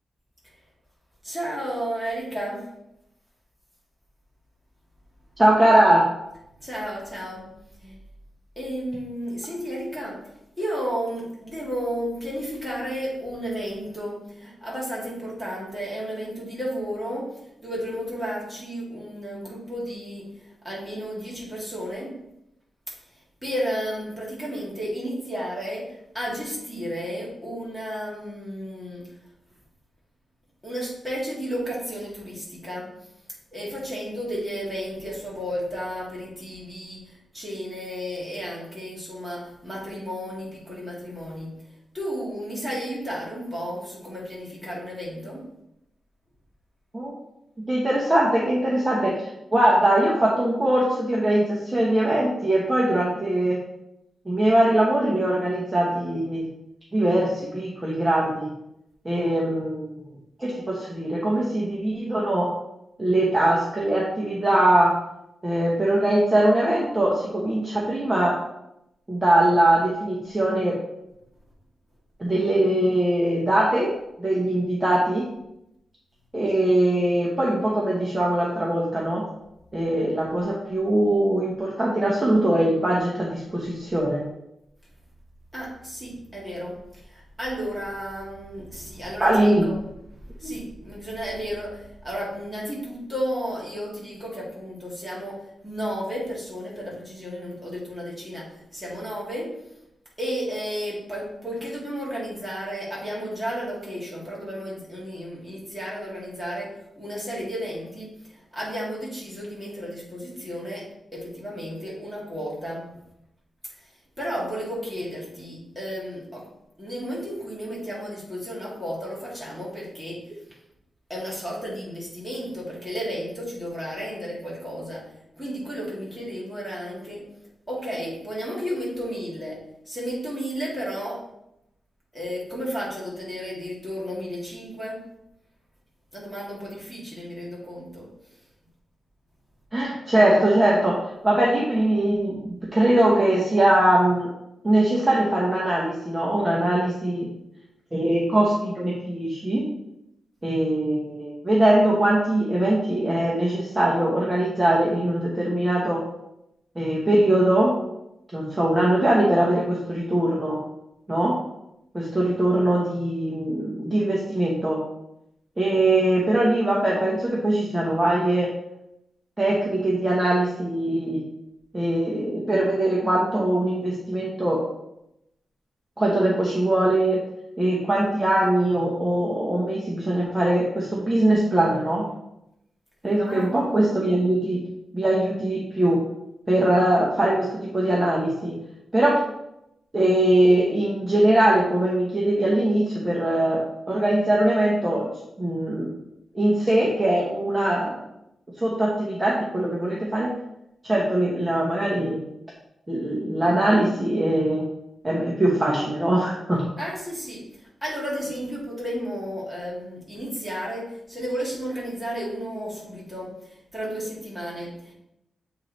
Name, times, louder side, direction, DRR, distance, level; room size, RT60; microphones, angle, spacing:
voice 1, 1.2-2.7 6.6-7.5 7.8-8.0 8.6-10.2 10.6-17.3 17.6-22.2 23.4-29.1 30.6-32.9 33.5-41.5 41.9-45.4 85.5-89.8 90.2-99.5 100.2-112.9 113.8-113.9 114.2-116.5 116.8-120.2 121.1-125.1 125.3-127.3 127.7-129.6 129.9-131.2 132.1-135.0 136.1-138.1 183.2-183.6 206.8-214.9, equal, ahead, -6 dB, 1.9 m, -33 dB
voice 2, 5.4-6.1 46.9-47.1 47.7-53.6 54.3-56.5 56.9-58.5 59.0-59.9 60.4-62.5 63.0-64.9 65.4-68.4 69.1-70.8 72.2-73.9 74.2-75.2 76.3-79.2 79.7-84.2 89.2-89.6 139.7-144.3 144.6-147.3 147.9-149.6 150.4-156.0 156.8-157.7 158.3-160.6 161.1-161.3 161.9-164.8 165.6-168.5 169.4-171.2 171.7-174.6 176.0-177.2 177.6-182.0 183.0-184.6 184.9-186.0 186.5-188.5 188.9-189.2 189.9-195.1 195.4-195.9 196.3-198.0 198.6-200.3 200.8-202.2 202.9-204.7 205.0-206.6, right 1 dB, 15° right, -5 dB, 0.9 m, -21 dB
7.5 x 3.2 x 3.9 m, 0.83 s
wide cardioid pair, 165°, 0 cm